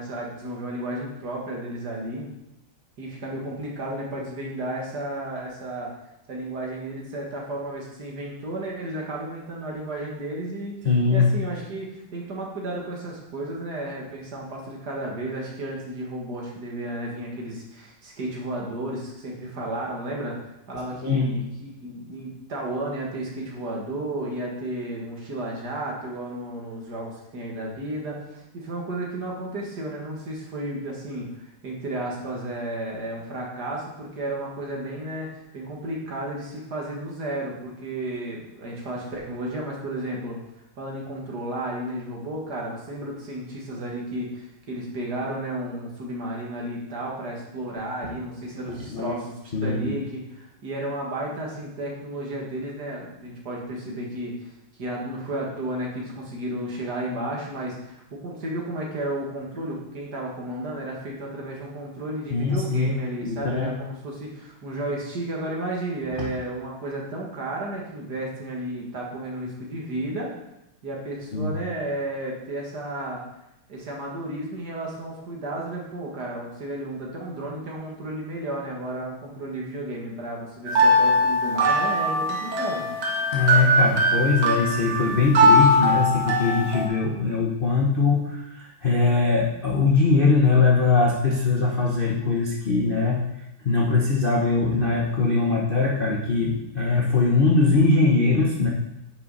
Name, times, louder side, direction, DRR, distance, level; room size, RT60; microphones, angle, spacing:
voice 1, 0.0-2.3 3.0-5.9 6.3-10.8 11.1-20.4 20.7-28.2 28.5-54.5 54.8-70.3 70.8-73.2 73.7-82.9, right 1 dB, 50° right, -2 dB, 2.2 m, -33 dB
voice 2, 10.8-11.2 21.0-21.2 48.9-49.2 49.5-49.9 62.3-62.9 63.2-63.7 71.3-71.5 83.3-93.2 93.6-98.7, left 4 dB, 40° left, -3 dB, 0.8 m, -21 dB
sound 1, 80.7-86.9, equal, 75° right, 2.1 m, -21 dB
9.9 x 5.9 x 4.1 m, 0.88 s
omnidirectional pair, 2.3 m